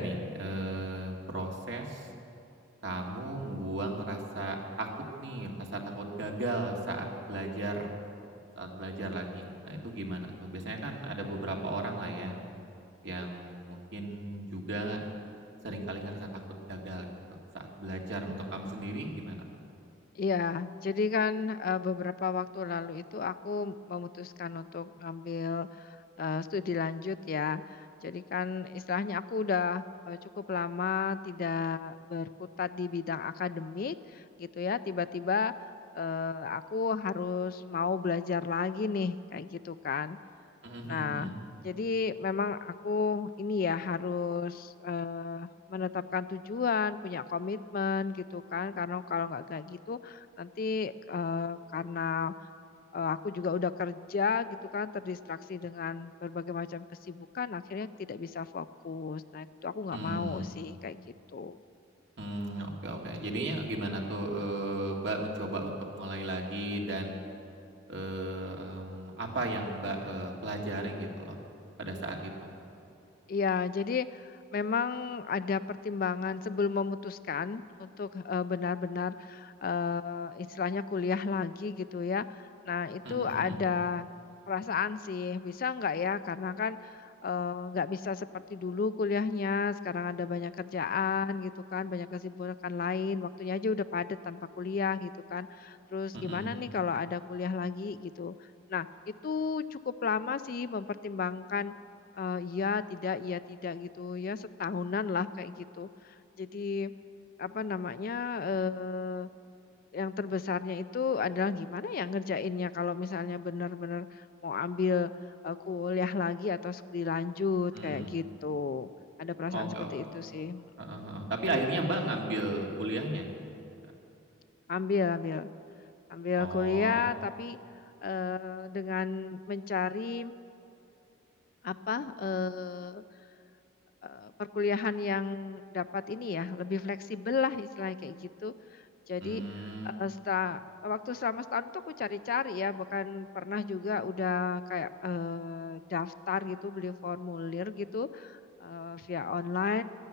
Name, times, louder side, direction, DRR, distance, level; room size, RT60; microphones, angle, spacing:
voice 1, 0.0-2.1 2.8-4.9 5.2-7.9 8.6-12.4 13.0-15.0 15.6-16.3 16.7-19.4 40.6-41.3 59.9-60.5 62.2-67.2 67.9-71.4 71.8-72.2 72.4-72.5 83.0-83.6 96.1-96.5 117.7-118.1 119.5-120.1 120.8-123.3 126.4-127.1 139.2-139.9, right 1 dB, 65° right, 1 dB, 2.0 m, -35 dB
voice 2, 20.2-25.9 26.2-35.5 36.0-40.2 40.8-41.3 41.6-52.3 52.9-61.0 61.3-61.6 73.3-84.1 84.5-98.3 98.7-98.9 99.2-101.7 102.1-105.9 106.4-106.9 107.4-109.3 109.9-115.1 115.4-118.9 119.2-120.7 124.7-125.5 126.1-127.6 128.0-130.3 131.6-133.0 134.0-139.4 139.8-149.8, left 5 dB, 45° left, 14 dB, 0.3 m, -33 dB
13.0 x 11.0 x 9.0 m, 2.6 s
head